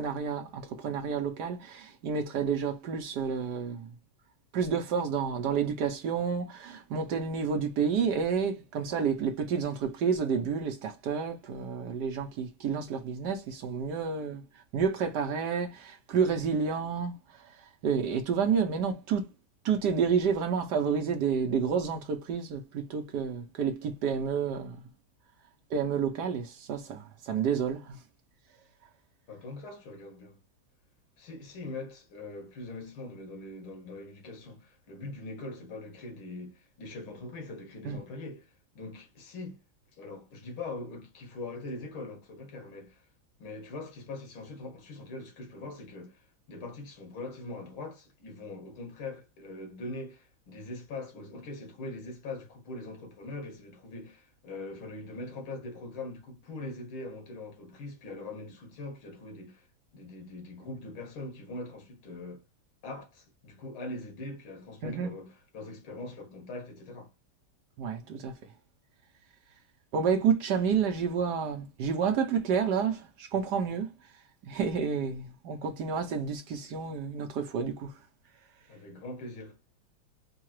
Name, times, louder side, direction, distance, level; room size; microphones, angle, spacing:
voice 1, 0.0-3.9 4.5-14.4 14.7-17.2 17.8-19.3 19.6-24.8 25.7-28.0 37.9-38.0 64.8-65.1 67.8-68.3 69.9-73.9 74.4-77.9, right 6 dB, 65° right, 1.2 m, -30 dB
voice 2, 29.3-30.4 31.2-39.6 40.0-43.1 43.4-59.7 59.9-62.4 62.8-67.1 78.7-79.6, left 2 dB, 85° left, 2.2 m, -42 dB
4.6 x 2.4 x 3.0 m
omnidirectional pair, 2.2 m